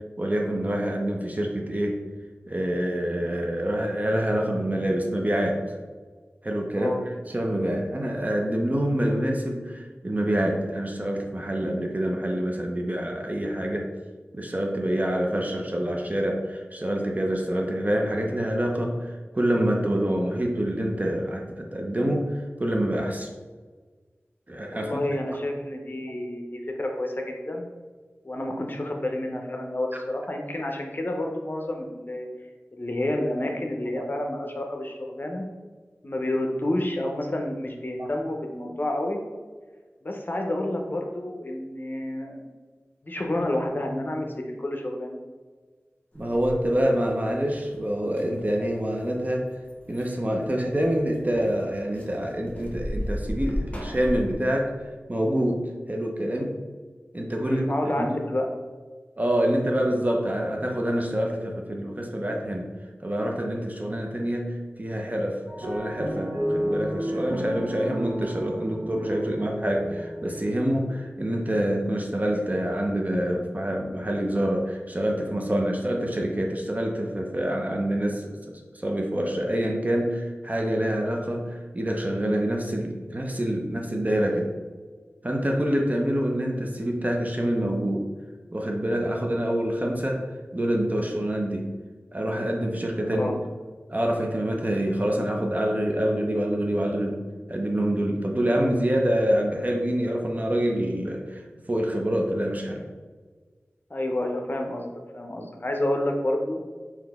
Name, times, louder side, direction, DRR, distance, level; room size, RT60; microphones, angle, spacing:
voice 1, 0.2-2.0 2.5-5.8 6.4-6.9 7.3-13.9 14.3-23.3 24.5-25.0 25.3-25.4 38.0-38.1 46.1-49.5 49.9-54.7 55.1-56.6 57.1-57.6 58.0-58.2 59.2-62.7 63.0-84.5 85.2-88.1 88.5-90.3 90.5-91.7 92.1-93.3 93.9-102.9, right 1 dB, 35° right, 1 dB, 0.6 m, -26 dB
voice 2, 6.7-7.0 24.7-27.7 28.2-32.3 32.7-35.4 36.0-39.2 40.0-42.4 43.0-45.2 57.4-58.5 93.2-93.3 103.9-106.6, left 1 dB, 40° left, 2 dB, 0.6 m, -29 dB
sound 1, 46.1-54.4, equal, 25° left, 1.0 m, -37 dB
sound 2, 65.5-71.0, equal, 65° right, 0.8 m, -32 dB
3.9 x 2.9 x 3.5 m, 1.4 s
wide cardioid pair, 55°, 5 cm